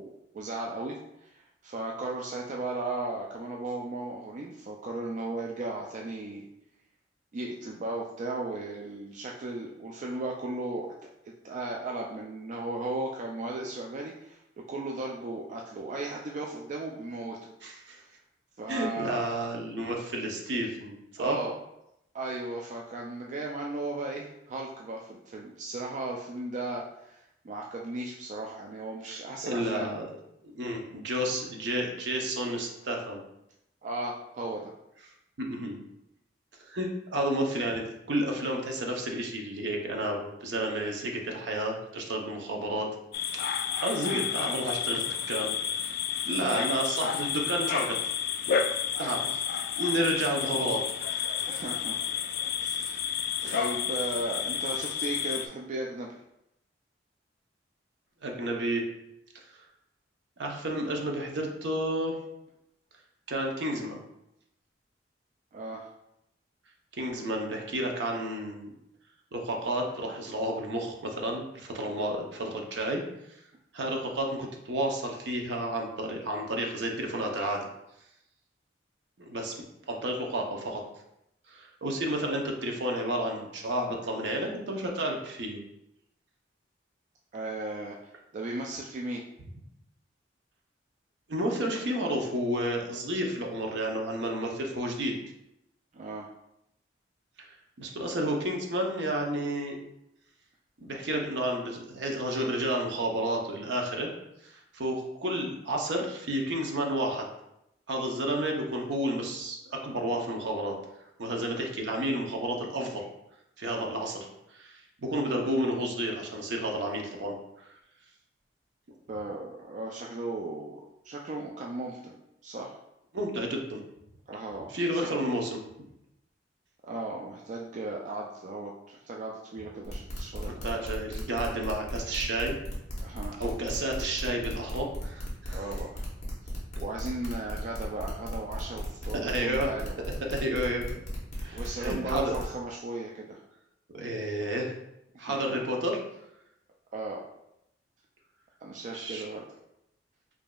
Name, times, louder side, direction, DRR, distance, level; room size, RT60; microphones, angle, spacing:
voice 1, 0.0-6.5 7.3-14.4 14.7-17.5 18.0-18.2 18.6-19.2 21.2-21.6 22.1-30.0 33.8-34.7 46.4-47.2 49.2-49.4 51.5-52.0 52.6-53.1 53.5-56.2 65.5-65.9 87.3-88.0 88.3-89.2 95.9-96.3 119.1-122.8 124.3-125.1 126.8-130.7 133.0-133.4 135.5-136.0 136.4-140.0 141.5-143.4 145.1-145.6 146.9-147.2 148.6-149.4, right 2 dB, 45° right, -1 dB, 0.3 m, -36 dB
voice 2, 17.6-18.0 18.7-21.4 29.4-30.0 30.5-33.2 35.4-35.7 36.7-42.9 43.3-45.5 46.3-48.0 49.0-49.2 49.5-51.5 53.4-53.7 58.2-58.8 59.3-59.4 60.4-62.2 63.3-64.0 67.0-68.7 69.3-73.0 73.7-77.6 79.3-79.5 79.9-80.8 81.5-85.6 91.3-95.1 97.4-97.5 97.8-99.8 100.8-104.1 104.4-107.3 107.9-110.7 111.2-113.0 113.6-114.2 114.5-117.3 123.1-123.8 124.7-125.6 130.5-132.6 133.4-135.6 139.2-139.7 140.3-141.0 141.4-142.3 143.9-144.7 145.2-146.0 148.9-149.2, right 1 dB, 70° right, 1 dB, 0.7 m, -31 dB
sound 1, 43.1-55.5, left 7 dB, 55° left, 0.3 m, -31 dB
sound 2, 129.8-142.5, equal, 40° left, 1.0 m, -38 dB
4.8 x 2.7 x 2.3 m, 0.82 s
head